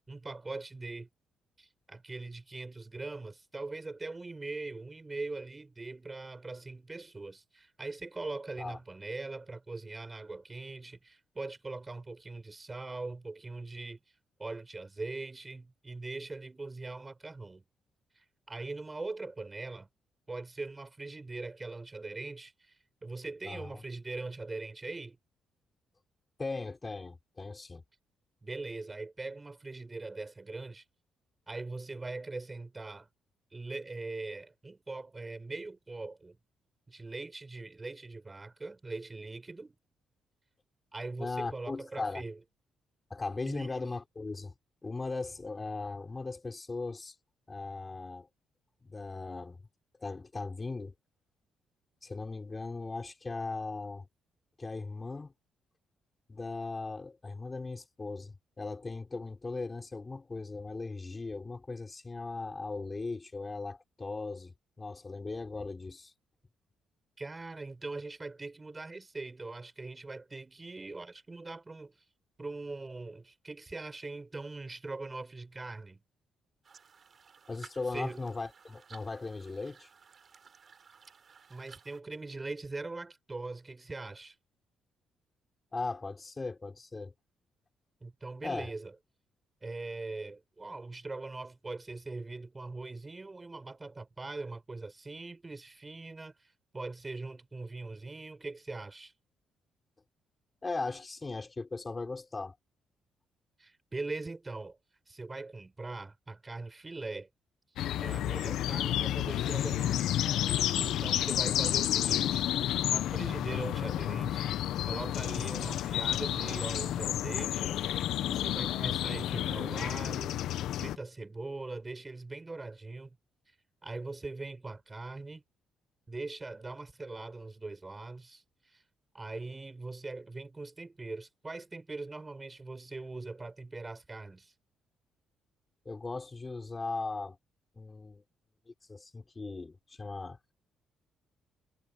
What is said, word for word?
Um pacote de aquele de quinhentos gramas, talvez até um e meio, um e meio ali dê para para cinco pessoas. Aí você coloca ali na Tá. panela para cozinhar na água quente, pode colocar um pouquinho de sal, um pouquinho de óleo de azeite e deixa ali cozinhar o macarrão. Aí numa outra panela, pode ser numa frigideira, aquela antiaderente. Você tem uma Aham. frigideira antiaderente aí? Tenho, tenho, tenho sim. Beleza, aí pega uma frigideira dessa grande. Aí você vai acrescentar le- é, um copo, é, meio copo de leite de leite de vaca, leite líquido. Aí você Ah, coloca putz, para cara, ferver. acabei de lembrar de uma coisa. Uma das, ah, uma das pessoas ah, da, que tá, que tá vindo, se eu não me engano, eu acho que é a, que é a irmã da, a irmã da minha esposa. Ela tem então, intolerância a alguma coisa, uma alergia, alguma coisa assim a- ao leite ou é a lactose. Nossa, eu lembrei agora disso. Cara, então a gente vai ter que mudar a receita. Eu acho que a gente vai ter que, eu acho que mudar para um, para um. O que que você acha aí, então um estrogonofe de carne? Mas o estrogonofe Você, não vai, não vai creme de leite? mas tem um creme de leite zero lactose. O que que você acha? Ah, pode ser, pode ser. Então, É, beleza. É, uau, o estrogonofe pode ser servido com arrozinho e uma batata palha, uma coisa simples, fina. Pode ser junto com um vinhozinho. O que que você acha? é, acho que sim, acho que o pessoal vai gostar. Beleza, então. Você vai comprar a carne filé. É a melhor carne para fazer o estrogonofe. Então, você vai fazer o seguinte: uma frigideira antiaderente, coloca ali uma piada de óleo de azeite. Você vai começar a fritar o alho, frita a cebola, deixa eles bem douradinhos. Aí você vem com a carne, deixa, dá uma selada nos dois lados. Aí você vem com os temperos. Quais temperos normalmente você usa para temperar as carnes? Eu gosto de usar um mix assim que chama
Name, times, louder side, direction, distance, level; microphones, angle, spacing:
voice 1, 0.1-1.1 1.6-14.0 14.4-17.6 18.2-19.9 20.3-22.7 23.0-25.2 28.4-30.8 31.5-33.1 33.5-36.4 36.9-39.8 40.9-42.4 43.5-43.9 67.2-71.9 72.4-76.0 77.9-78.2 81.5-84.3 88.0-88.9 89.6-99.1 103.6-104.8 105.1-107.3 108.0-110.1 110.8-114.5 114.9-117.7 118.2-120.3 120.7-123.2 123.8-125.4 126.1-128.4 128.7-128.8 129.1-134.5, right 3 dB, 20° right, 5.8 m, -41 dB
voice 2, 23.5-23.8 26.4-27.8 41.2-42.2 43.1-44.5 44.8-47.1 47.5-48.3 48.8-49.6 50.0-50.9 52.0-54.1 54.6-55.3 56.3-66.1 77.5-79.9 85.7-87.1 88.4-88.7 100.6-102.5 135.9-137.4 137.8-138.2 138.7-140.4, left 3 dB, 25° left, 5.4 m, -38 dB
sound 1, 76.6-82.0, right 6 dB, 45° right, 6.9 m, -56 dB
sound 2, 107.8-121.0, left 12 dB, 80° left, 1.1 m, -31 dB
cardioid pair, 90°, 0 cm